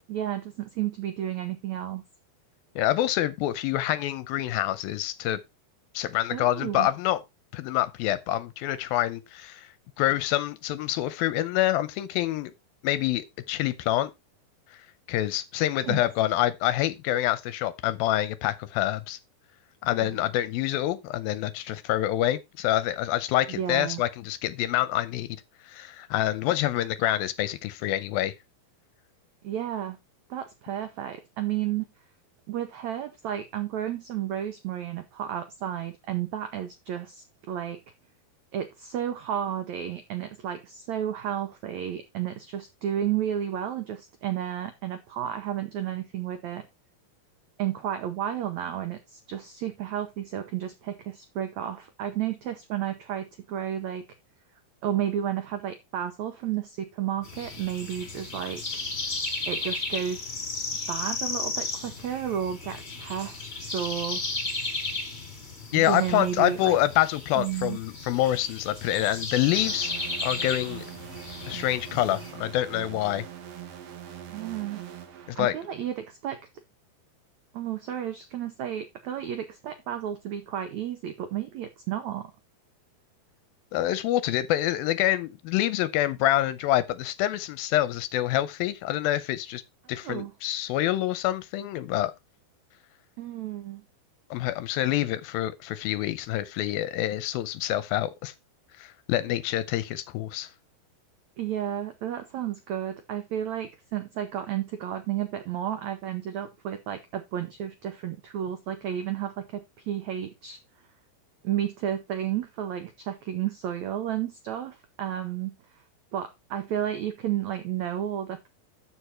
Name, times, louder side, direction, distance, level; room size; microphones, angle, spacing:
voice 1, 0.1-2.0 6.3-6.9 15.8-16.0 20.0-20.2 23.5-24.0 29.4-30.0 30.3-31.8 32.5-37.8 38.5-46.6 47.6-54.0 54.8-58.6 59.5-60.2 60.9-64.2 65.7-66.8 67.4-67.8 74.3-74.8 75.4-76.4 77.5-82.3 89.9-90.3 93.2-93.8 101.4-110.6 111.4-115.5 116.1-118.5, right 10 dB, 85° right, 1.6 m, -32 dB
voice 2, 2.8-5.4 5.9-7.2 7.5-9.7 10.0-12.5 12.8-14.1 14.7-14.8 15.1-19.2 19.8-25.4 25.6-28.3 65.7-69.9 70.2-70.9 71.5-73.3 75.3-75.5 83.7-89.6 89.9-92.1 94.3-98.3 98.8-100.5, left 14 dB, 80° left, 2.3 m, -26 dB
sound 1, 57.2-72.3, left 3 dB, 20° left, 1.8 m, -34 dB
sound 2, 69.5-76.0, right 9 dB, 60° right, 1.8 m, -43 dB
13.0 x 5.0 x 4.3 m
omnidirectional pair, 4.6 m